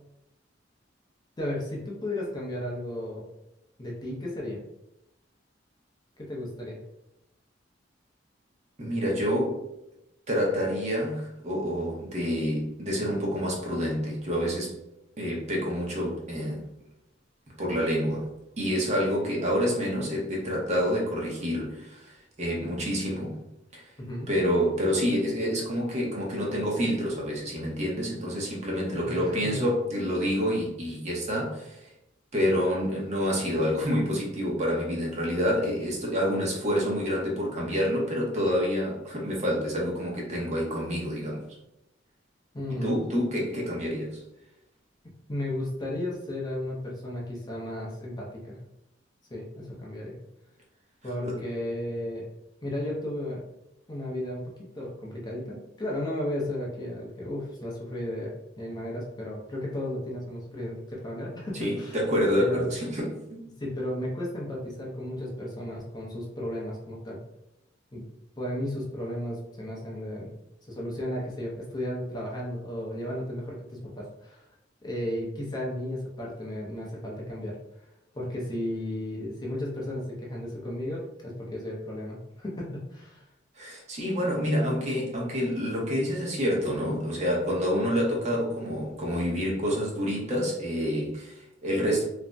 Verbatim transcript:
A ver, si tú pudieras cambiar algo de ti, ¿qué sería? ¿Qué te gustaría? Mira, yo trataría o de, de ser un poco más prudente. Yo a veces eh, peco mucho eh, por la lengua y es algo que ahora es menos, he, he tratado de corregir eh, muchísimo, Ujú. pero, pero sí, es, es como que, como que no tengo filtros a veces, ¿sí me entiendes? Entonces simplemente lo que lo pienso, eh, lo digo y, y ya está, pero n- no ha sido algo muy positivo para mi vida. En realidad, eh, esto, hago un esfuerzo muy grande por cambiarlo, pero todavía me falta, es algo como que tengo ahí conmigo, digamos. ¿Y tú, Mm, tú qué, qué cambiarías? Me gustaría ser a una persona quizá más empática. Sí, eso cambiaría. Porque, mira, yo tuve una vida un poquito complicadita. Claro, no me voy a hacer aquí al que, uff, la sufrí de mil maneras, pero creo que todos los latinos hemos sufrido de cierta manera. Sí, de acuerdo, de acuerdo, Pero, sí. sí, pero me cuesta empatizar con muchas personas, con sus problemas como tal. Para mí sus problemas se me hacen de, se soluciona, qué sé yo, estudiando, trabajando o llevándote mejor que tus papás. Eh, y quizá a mí esa parte me, me hace falta cambiar. Porque si, si muchas personas se quejan de eso conmigo, es porque yo soy el problema. Sí, bueno, mira, aunque, aunque lo que dices es cierto, ¿no? O sea, cuando a uno le ha tocado como, como vivir cosas duritas, eh, el resto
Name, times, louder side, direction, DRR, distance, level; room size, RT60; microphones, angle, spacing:
voice 1, 1.4-3.3 3.8-4.6 6.2-6.8 24.0-24.3 28.9-29.6 42.5-42.9 45.0-48.6 49.3-50.2 51.0-52.3 52.6-53.4 53.9-54.4 54.7-62.0 62.4-62.7 63.6-67.2 67.9-68.0 68.4-70.3 70.7-74.4 74.8-77.6 78.1-83.3 87.9-88.0, left 1 dB, 20° left, -3 dB, 0.5 m, -34 dB
voice 2, 8.8-9.6 10.3-14.8 15.2-16.6 17.6-18.3 18.6-23.3 23.7-23.8 24.3-31.8 32.3-41.4 42.8-44.2 51.3-51.4 61.6-63.4 83.6-92.0, equal, 40° right, -3 dB, 0.7 m, -28 dB
2.5 x 2.0 x 3.2 m, 0.88 s
head